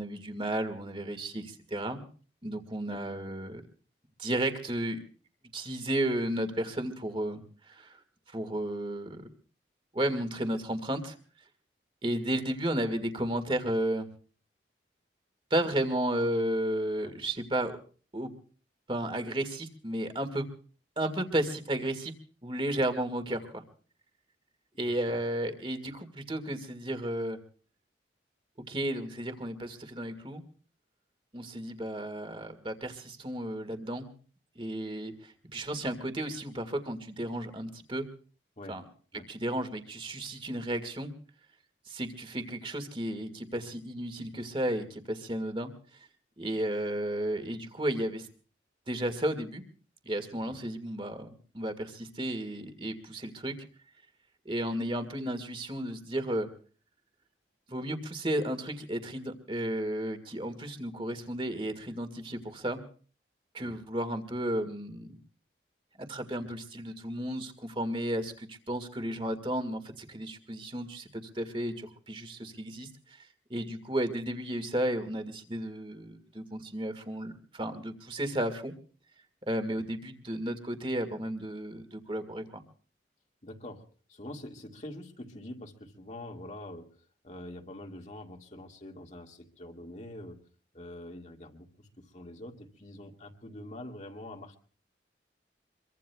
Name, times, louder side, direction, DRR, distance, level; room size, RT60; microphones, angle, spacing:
voice 1, 0.0-2.0 2.4-3.6 4.2-5.0 5.5-8.0 8.3-9.3 9.9-11.2 12.0-14.1 15.5-17.7 18.1-18.3 18.9-20.5 21.0-22.1 22.4-23.6 24.8-27.4 28.7-30.4 31.3-34.1 34.6-38.1 38.7-38.8 39.3-41.1 41.9-46.1 46.4-48.3 48.9-49.6 50.0-51.3 51.5-53.6 54.5-56.5 57.7-62.8 63.5-65.2 66.0-78.7 79.5-82.6, right 1 dB, 30° right, 8 dB, 1.9 m, -33 dB
voice 2, 24.8-25.2 38.6-38.8 39.1-39.3 50.4-50.6 63.6-63.8 66.4-66.5 79.7-79.9 83.4-86.9 87.2-90.4 90.7-94.6, left 1 dB, 40° left, 2 dB, 2.0 m, -45 dB
24.5 x 23.5 x 2.3 m, 0.41 s
head